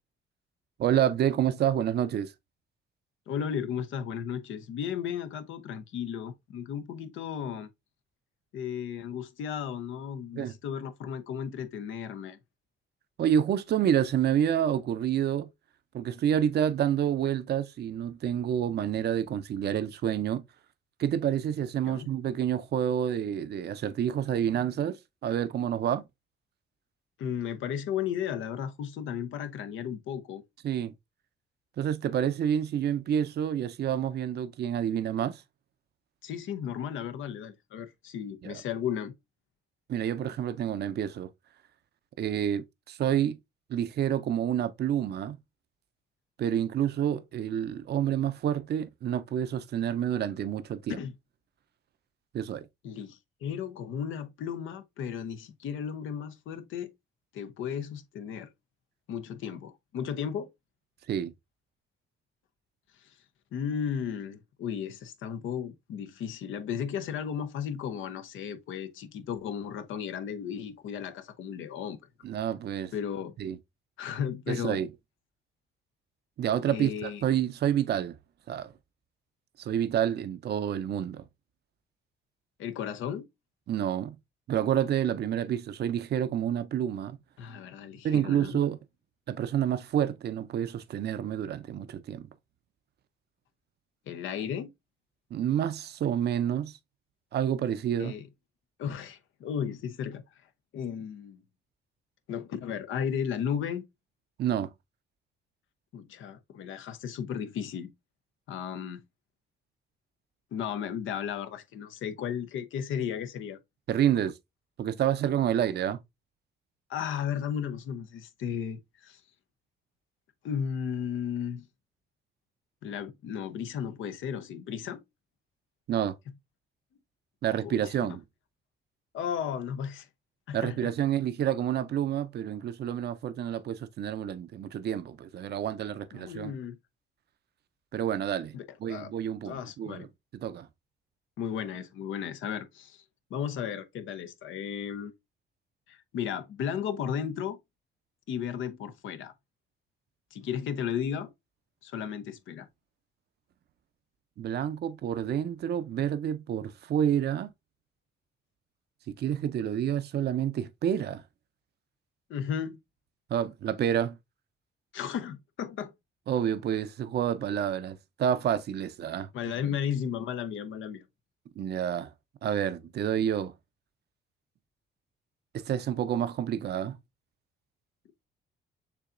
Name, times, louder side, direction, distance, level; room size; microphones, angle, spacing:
voice 1, 0.8-2.3 10.3-10.5 13.2-15.5 15.9-20.4 21.0-25.0 25.2-26.0 30.6-30.9 31.8-35.4 38.4-38.6 39.9-41.3 42.2-43.4 43.7-45.4 46.4-51.0 52.3-52.6 61.1-61.3 72.2-72.9 73.4-73.6 74.5-74.9 76.4-78.2 78.5-78.7 79.6-81.3 83.7-84.2 84.5-87.2 88.0-88.8 89.3-92.3 95.3-96.7 97.3-98.1 104.4-104.7 113.9-114.3 114.8-116.0 125.9-126.1 127.4-128.2 130.5-136.5 137.9-138.6 138.8-140.1 140.3-140.7 154.4-157.5 159.1-161.2 163.3-164.2 166.3-169.3 171.6-172.1 172.4-173.5 175.5-177.0, right 10 dB, 55° right, 0.5 m, -28 dB
voice 2, 3.3-7.7 8.5-12.4 21.8-22.1 27.2-30.4 36.2-39.1 51.0-51.1 52.8-56.9 57.3-58.5 59.1-60.5 63.5-72.0 72.9-73.3 74.0-74.8 76.7-77.2 82.6-83.3 87.4-88.6 94.1-94.7 97.9-98.3 98.8-100.2 100.7-101.4 102.3-103.8 105.9-107.9 108.5-109.0 110.5-113.6 116.9-119.2 120.4-121.6 122.8-125.0 127.6-127.9 129.1-130.1 130.5-130.9 136.1-136.8 138.5-139.1 139.4-140.1 141.4-143.0 143.3-145.1 145.9-147.6 148.3-149.3 150.3-151.3 151.8-152.7 162.3-162.8 164.9-165.9 169.3-171.1, left 8 dB, 80° left, 0.8 m, -34 dB
6.8 x 2.8 x 2.5 m
cardioid pair, 90°, 20 cm